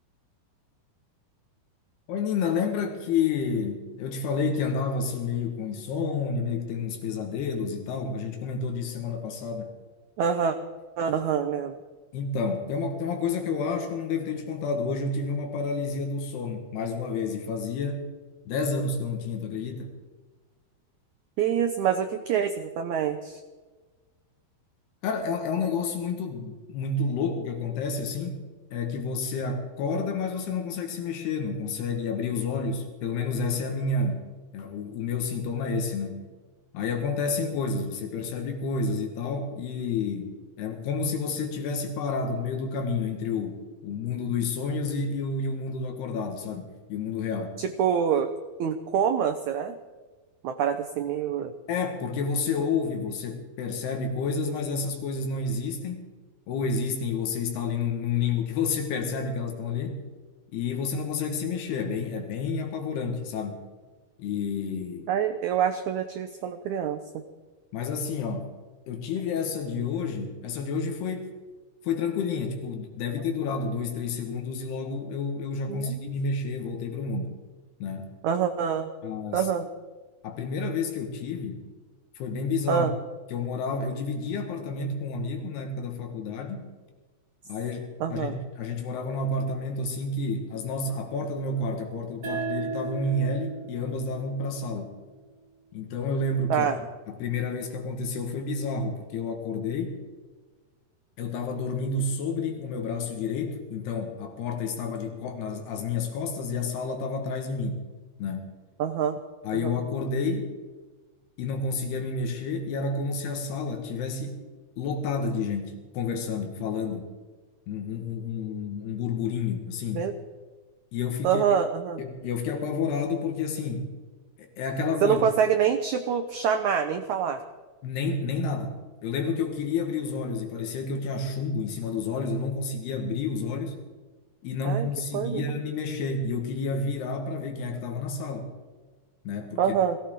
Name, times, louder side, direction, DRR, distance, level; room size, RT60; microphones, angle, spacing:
voice 1, 2.1-9.7 12.1-18.1 18.5-19.9 25.0-28.4 28.7-34.3 34.5-36.3 36.7-47.6 51.7-56.0 56.5-60.0 60.5-63.6 64.2-65.1 67.7-68.5 68.9-71.3 71.8-77.3 77.8-78.1 79.0-79.5 80.2-81.6 82.2-82.9 83.3-86.7 87.5-94.9 95.7-96.7 97.1-100.0 101.2-107.8 108.2-108.5 109.4-110.5 111.4-114.4 114.8-117.1 117.7-120.1 120.9-121.4 122.0-123.9 124.4-125.2 127.8-128.8 129.0-133.8 134.4-138.5 139.3-139.6, left 4 dB, 85° left, 4 dB, 3.7 m, -30 dB
voice 2, 10.2-10.6 11.0-11.7 21.4-23.4 47.6-48.3 48.6-49.7 50.4-51.5 65.1-67.2 75.7-76.0 78.2-78.9 79.3-79.7 82.7-82.9 88.0-88.3 96.5-96.8 108.8-109.2 109.5-109.7 119.9-120.1 121.2-122.0 125.0-127.4 134.6-134.9 135.1-135.4 139.6-140.0, right 8 dB, 90° right, 8 dB, 1.6 m, -26 dB
sound 1, 92.2-95.4, right 6 dB, 20° right, 4.8 m, -36 dB
21.0 x 17.0 x 3.8 m, 1.3 s
omnidirectional pair, 4.5 m